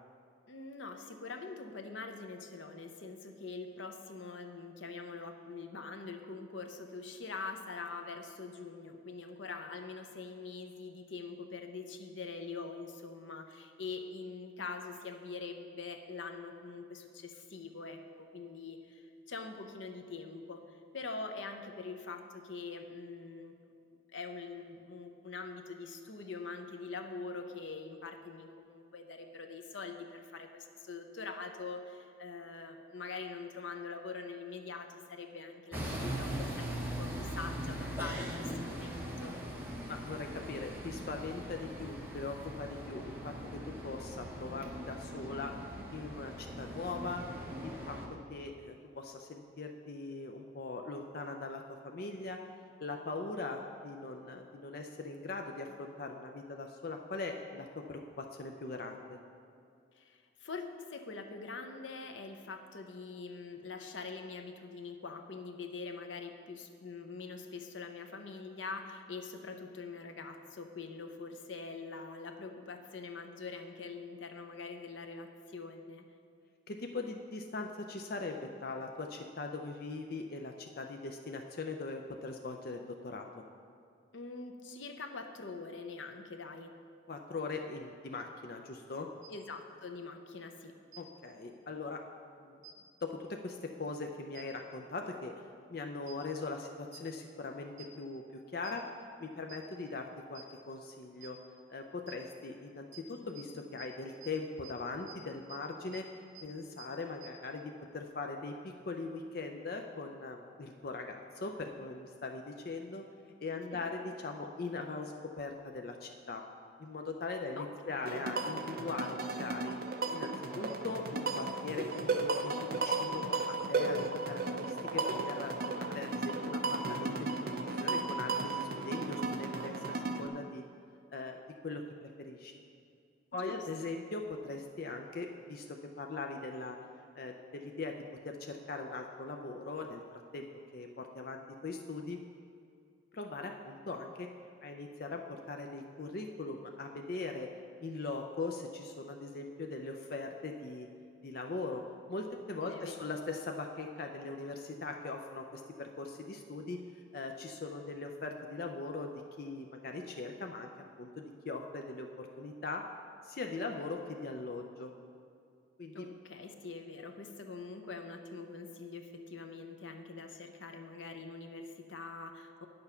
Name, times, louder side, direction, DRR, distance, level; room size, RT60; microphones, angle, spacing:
voice 1, 0.5-23.5 24.1-39.4 59.9-76.0 84.1-86.7 89.3-90.7 103.2-103.3 113.5-113.9 117.6-118.2 133.4-133.9 152.6-153.0 165.9-172.7, left 4 dB, 85° left, 6 dB, 0.7 m, -44 dB
sound 1, 35.7-48.1, equal, 10° right, 1.0 m, -41 dB
voice 2, 39.9-45.5 45.9-47.4 47.6-48.0 48.3-52.4 52.8-59.2 76.7-83.4 87.1-89.1 91.0-92.0 92.4-92.6 93.0-95.3 95.7-98.9 99.2-101.4 101.7-106.1 106.4-113.0 113.4-116.4 116.8-119.8 120.1-130.6 131.1-131.4 131.6-132.5 133.3-136.8 137.1-140.5 140.7-142.2 143.1-144.3 144.6-147.5 147.8-150.9 151.2-151.8 152.1-156.8 157.1-160.7 161.0-162.8 163.2-164.9 165.8-166.1, left 3 dB, 50° left, 3 dB, 0.5 m, -41 dB
sound 2, 89.2-89.3 90.9-91.0 92.6-92.7 94.3-94.4 96.1-96.2 96.9-97.0 97.8-97.9 98.6-98.7 99.5-99.6 100.3-100.4 101.2-101.3 102.1-102.2 102.9-103.0 103.3-103.4 103.8-103.9 104.2-104.3 104.6-104.7 105.1-105.2 105.5-105.6 105.9-106.0 106.3-106.4 106.8-106.9 107.2-107.3, right 12 dB, 65° right, 2.5 m, -50 dB
sound 3, 118.0-130.3, right 3 dB, 50° right, 0.6 m, -35 dB
9.4 x 6.9 x 5.6 m, 2.3 s
head